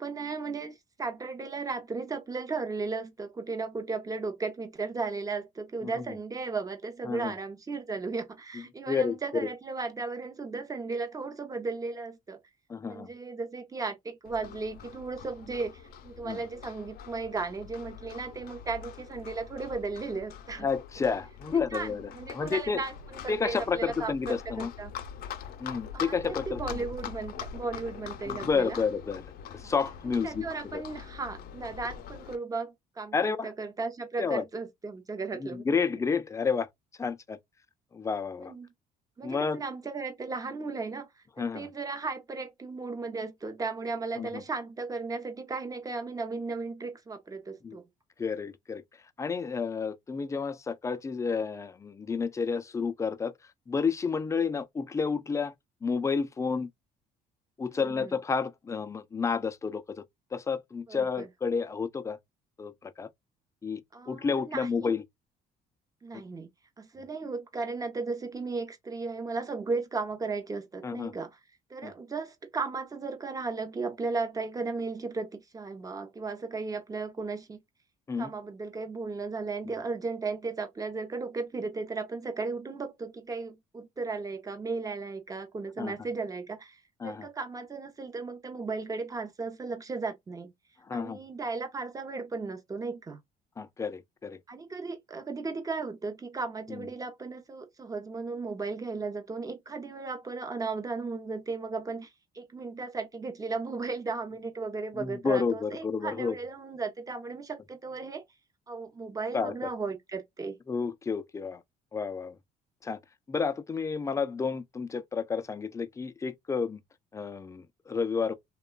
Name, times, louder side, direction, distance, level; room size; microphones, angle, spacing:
voice 1, 0.0-12.4 12.8-20.7 21.7-24.9 25.9-28.8 29.6-29.7 30.2-35.6 38.4-38.7 39.2-41.1 41.4-47.8 57.7-58.2 60.9-61.3 63.9-64.9 66.0-66.5 66.8-71.3 71.7-77.6 78.2-90.5 90.9-93.2 94.5-108.2 108.7-110.6, right 4 dB, 20° right, 0.7 m, -35 dB
voice 2, 5.8-6.2 7.0-7.3 8.9-9.5 12.7-13.1 16.2-16.4 20.6-22.8 23.3-24.7 25.6-26.9 28.3-29.2 29.5-30.8 33.1-33.5 34.2-34.4 35.4-36.7 37.0-37.4 37.9-38.5 39.2-39.6 41.4-41.7 44.2-44.4 47.6-47.8 48.2-48.8 49.2-53.3 53.7-55.5 55.8-56.7 57.6-60.0 60.3-62.2 62.6-63.1 63.6-65.0 70.8-71.1 71.8-71.9 78.1-78.3 85.8-85.9 87.0-87.3 90.9-91.2 93.6-94.4 96.7-96.9 104.9-106.4 109.3-109.5 110.7-111.6 111.9-112.4 112.8-113.0 113.3-116.8 117.1-118.3, left 5 dB, 20° left, 0.4 m, -30 dB
Livestock farm animals working animals, 14.3-32.4, left 8 dB, 65° left, 0.6 m, -43 dB
2.9 x 2.2 x 2.3 m
cardioid pair, 110°, 17 cm